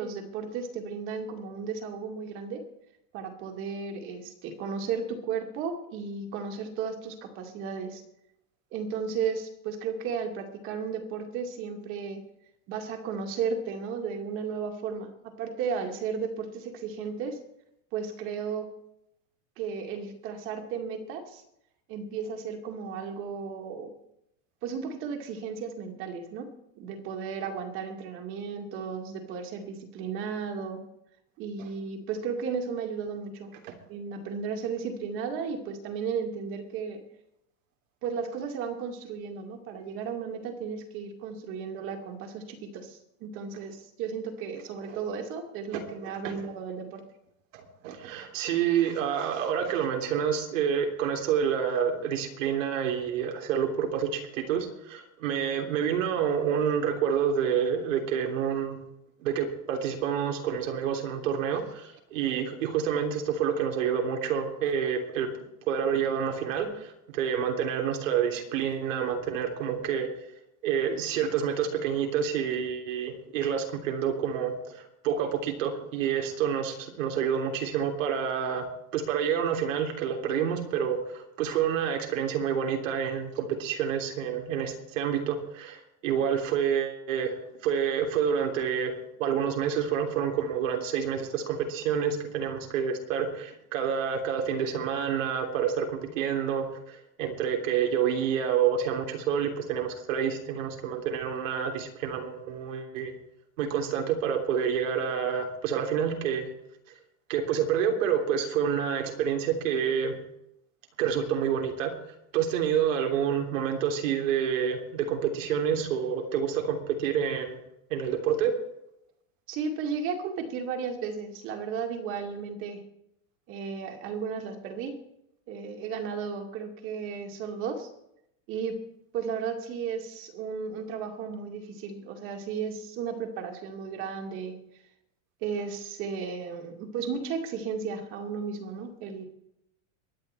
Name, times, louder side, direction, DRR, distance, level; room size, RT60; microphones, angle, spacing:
voice 1, 0.0-2.6 3.1-8.0 8.7-12.2 12.7-17.4 17.9-18.7 19.6-21.4 21.9-23.9 24.6-26.5 26.8-30.8 31.4-33.5 33.9-37.0 38.0-47.0 119.5-122.8 123.5-125.0 125.5-127.9 128.5-128.8 129.1-134.6 135.4-139.3, right 6 dB, 30° right, 5 dB, 2.2 m, -34 dB
voice 2, 45.7-46.3 47.5-58.8 59.2-65.3 65.7-70.1 70.6-78.7 78.9-87.3 87.6-88.9 89.2-103.1 103.6-106.5 107.3-110.1 111.0-117.6 117.9-118.6, right 8 dB, 70° right, 4 dB, 3.3 m, -28 dB
23.0 x 9.2 x 4.3 m, 0.80 s
supercardioid pair, 180°, 40 cm